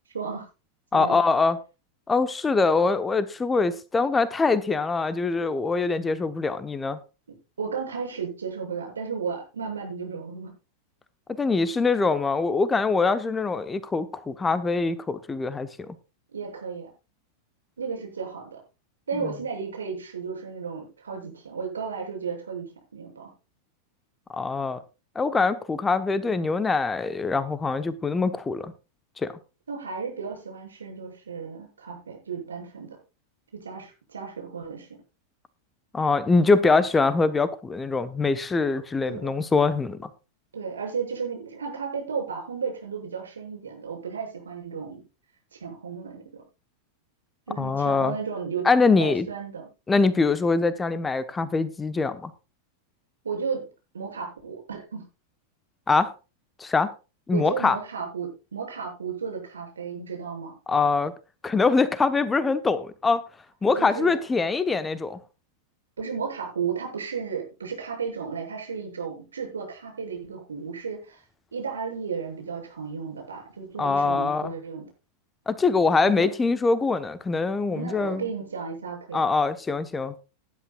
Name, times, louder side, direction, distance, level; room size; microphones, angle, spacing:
voice 1, 0.1-0.5 0.9-1.2 7.3-10.5 16.3-16.9 17.8-18.6 19.1-23.3 29.7-33.0 33.5-34.9 39.1-39.3 40.5-45.0 45.5-46.4 47.5-48.7 49.0-49.7 53.2-53.7 53.9-55.0 57.3-60.5 63.8-64.2 66.0-71.2 71.5-74.9 76.0-76.3 77.7-79.3, right 6 dB, 70° right, 7.6 m, -34 dB
voice 2, 0.9-1.6 2.1-7.0 11.4-15.9 24.3-24.8 25.1-28.7 29.2-29.3 35.9-40.1 47.6-48.1 48.6-49.3 49.9-52.3 55.9-56.1 56.6-56.9 57.3-57.8 60.7-61.1 61.4-63.2 63.6-65.2 73.8-74.5 75.5-78.2 79.1-80.1, left 4 dB, 15° left, 1.1 m, -23 dB
19.0 x 11.5 x 2.4 m
figure-of-eight pair, 90°, 0 cm